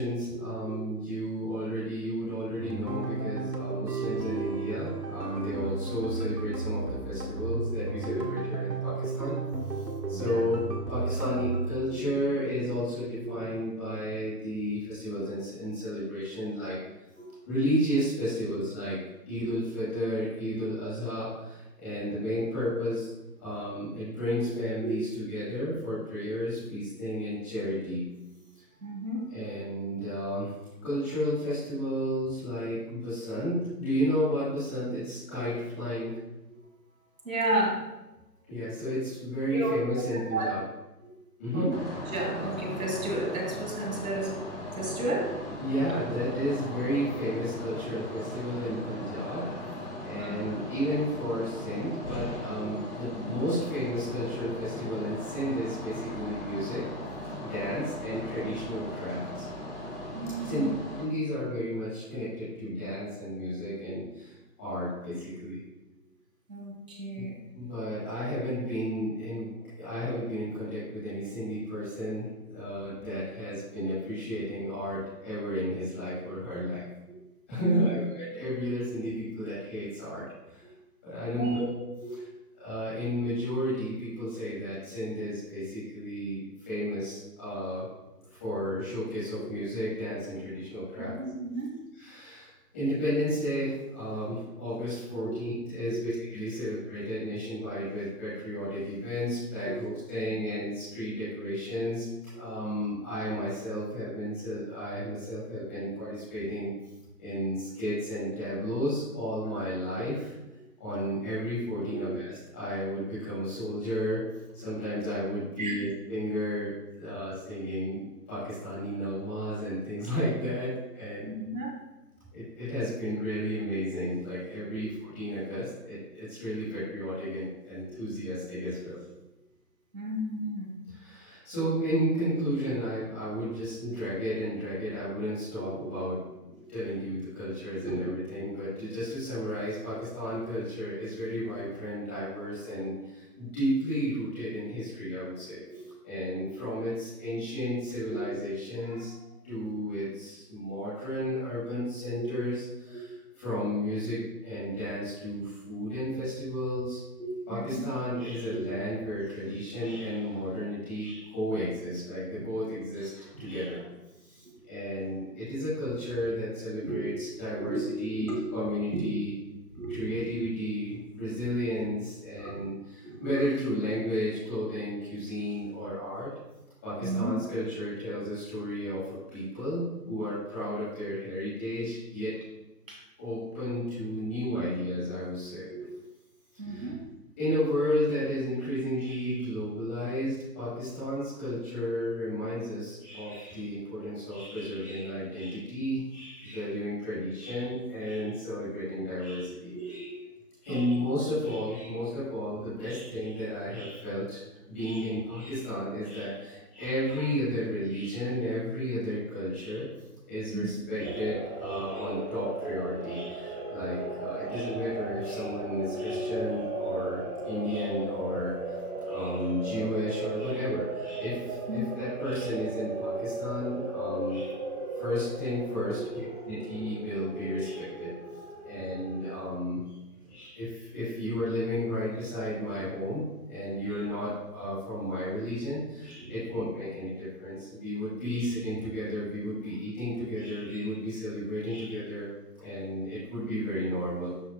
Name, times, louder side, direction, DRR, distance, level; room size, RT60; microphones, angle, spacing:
voice 1, 0.0-9.3 9.8-10.6 10.9-16.7 17.5-18.9 19.3-23.1 23.4-28.0 29.3-30.5 30.8-36.1 38.5-40.6 41.4-41.7 45.6-49.5 50.0-56.8 57.5-59.4 60.4-60.6 60.9-64.2 64.6-65.6 67.1-67.2 67.5-69.5 69.8-76.8 77.5-80.2 80.5-80.6 81.0-81.8 82.6-87.8 88.3-91.1 91.9-92.5 92.7-102.0 102.3-106.7 107.2-110.3 110.8-114.2 114.6-116.7 117.0-120.7 120.9-121.5 122.3-128.9 130.9-145.6 146.0-153.1 153.3-154.2 154.4-157.0 157.5-163.8 164.3-169.3 169.9-176.3 176.8-179.0 179.3-182.3 183.2-185.7 186.6-186.9 187.4-200.1 200.6-204.4 204.7-209.8 210.3-224.6 224.9-228.1 228.6-229.9 230.2-233.2 233.5-242.3 242.5-244.3, equal, 10° left, -13 dB, 2.4 m, -33 dB
sound 1, 2.6-11.7, right 3 dB, 75° right, 1.7 m, -33 dB
voice 2, 10.1-10.5 11.9-12.1 17.2-17.3 19.4-19.5 24.4-24.5 24.8-24.9 28.8-29.3 33.5-33.6 35.9-36.1 37.2-37.8 39.5-39.7 40.3-40.5 41.5-41.7 42.1-45.3 45.9-46.0 47.8-47.9 50.1-50.5 52.6-52.7 60.1-60.8 65.2-65.3 66.5-67.4 77.6-77.9 81.3-81.6 82.0-82.1 91.0-91.7 95.2-95.4 95.8-96.0 96.5-96.6 99.7-99.8 100.3-100.4 102.3-102.4 111.9-112.0 115.6-115.8 121.2-121.7 127.8-128.0 129.9-130.8 135.8-135.9 137.8-138.0 140.3-140.5 145.7-145.8 148.1-148.2 152.2-152.3 152.9-153.0 157.2-157.8 163.3-163.4 164.4-164.5 166.8-167.2 167.5-168.4 168.9-169.0 169.7-170.2 172.4-172.6 173.0-173.5 177.0-177.4 182.9-183.0 185.7-185.8 186.6-187.0 191.9-192.0 198.1-198.2 199.7-200.3 200.7-200.8 210.5-210.7 211.0-211.1 214.3-214.5 218.9-219.0 221.7-221.9 225.5-226.8 231.0-231.1 236.2-236.4, right 1 dB, 55° right, -1 dB, 2.6 m, -34 dB
sound 2, 41.7-61.1, left 1 dB, 45° left, 2.7 m, -38 dB
sound 3, 211.0-229.5, right 2 dB, 10° right, 2.1 m, -36 dB
11.5 x 7.1 x 2.3 m, 0.97 s
figure-of-eight pair, 165°, 50 cm